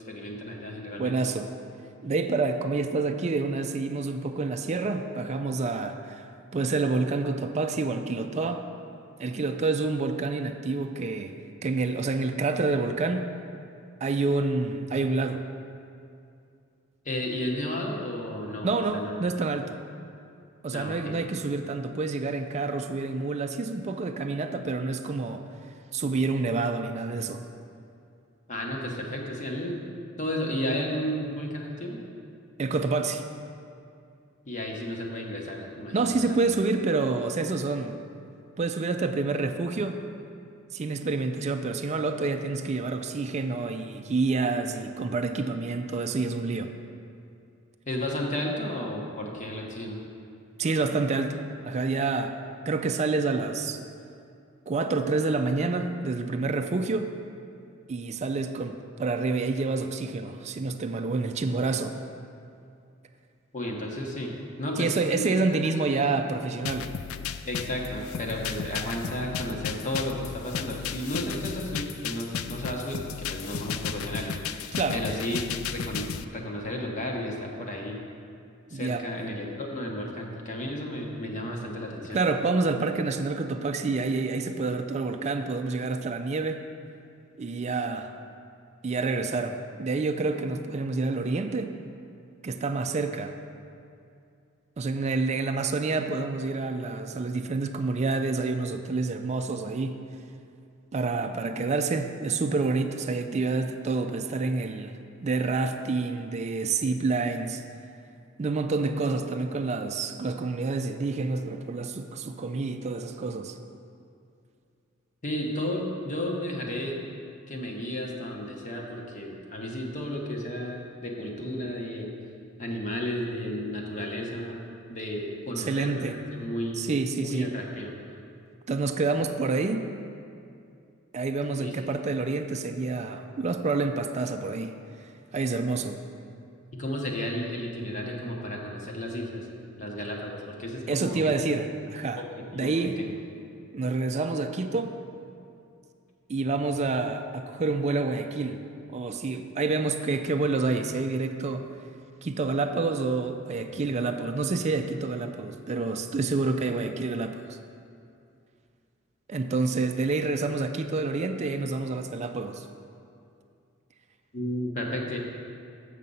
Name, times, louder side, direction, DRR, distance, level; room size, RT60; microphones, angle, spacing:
voice 1, 0.0-1.2 17.0-19.1 20.7-21.2 28.5-29.8 30.2-32.0 34.5-36.4 47.9-50.0 63.5-66.1 67.5-74.6 74.9-78.0 78.7-82.2 115.2-117.0 117.5-122.1 122.6-126.9 127.1-127.9 131.6-131.8 136.8-139.5 139.8-141.3 142.2-143.1 164.3-165.2, left 1 dB, 35° left, 0 dB, 1.1 m, -33 dB
voice 2, 1.0-1.5 2.0-6.2 6.5-8.6 9.2-11.3 11.6-13.3 14.0-15.4 18.6-19.8 20.6-25.4 25.9-27.4 32.6-33.2 35.9-38.0 38.6-40.0 40.7-46.7 50.6-52.4 52.7-53.8 54.7-57.1 57.9-62.0 64.8-66.9 74.7-75.0 78.7-79.0 82.1-86.6 87.4-88.1 88.8-91.7 92.4-93.3 94.8-100.0 100.9-104.9 105.2-107.6 108.4-113.6 125.6-126.2 126.8-127.5 128.7-129.9 131.1-134.8 135.3-136.0 140.9-142.2 142.5-143.0 143.7-145.0 146.3-148.6 148.9-151.6 152.2-157.6 159.3-162.7, right 3 dB, 35° right, 6 dB, 0.4 m, -28 dB
sound 1, 66.6-76.2, left 7 dB, 75° left, 0.3 m, -34 dB
7.4 x 6.6 x 5.4 m, 2.4 s
head